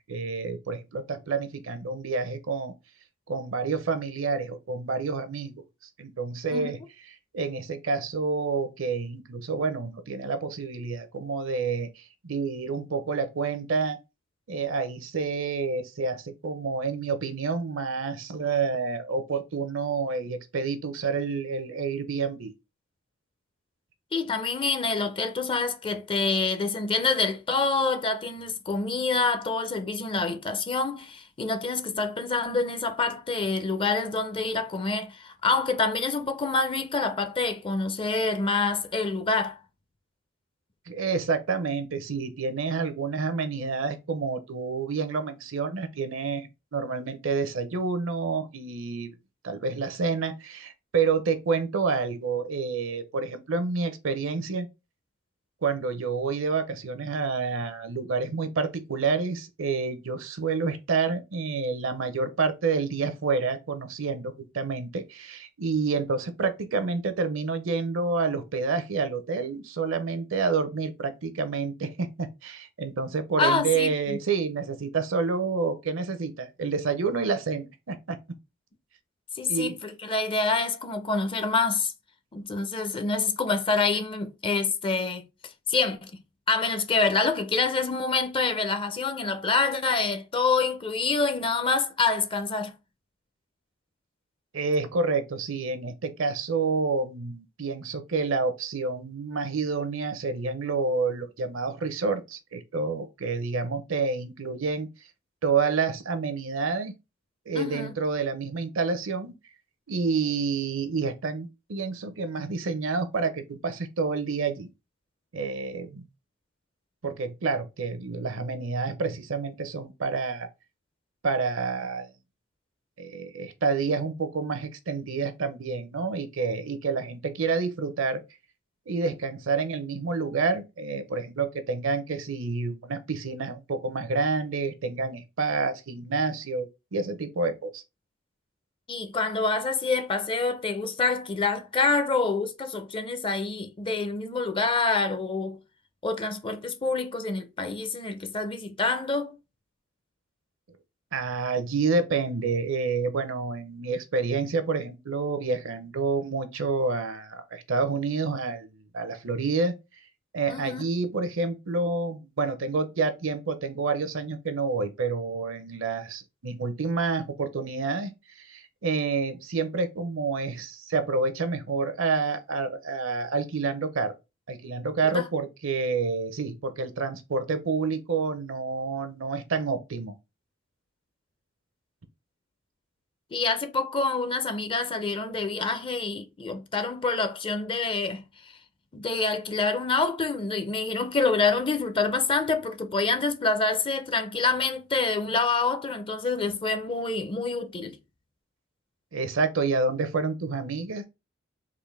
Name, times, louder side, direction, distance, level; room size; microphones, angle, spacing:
voice 1, 0.1-2.7 3.3-5.5 6.0-6.8 7.3-14.0 14.5-22.5 40.9-49.1 49.4-54.7 55.6-78.2 79.5-79.8 94.5-104.9 105.4-106.9 107.5-109.3 109.9-114.7 115.3-116.1 117.0-120.5 121.2-122.1 123.0-128.2 128.9-137.8 151.1-159.7 160.3-168.1 168.4-174.1 174.5-180.1 199.1-201.1, right 4 dB, 70° right, 0.6 m, -28 dB
voice 2, 24.1-39.6 73.4-74.2 79.4-81.9 82.3-85.2 85.7-86.1 86.5-92.7 107.5-107.9 138.9-145.6 146.0-149.4 160.5-160.9 175.0-175.2 183.3-188.5 188.9-198.0, left 4 dB, 25° left, 0.5 m, -27 dB
3.7 x 2.5 x 3.2 m
head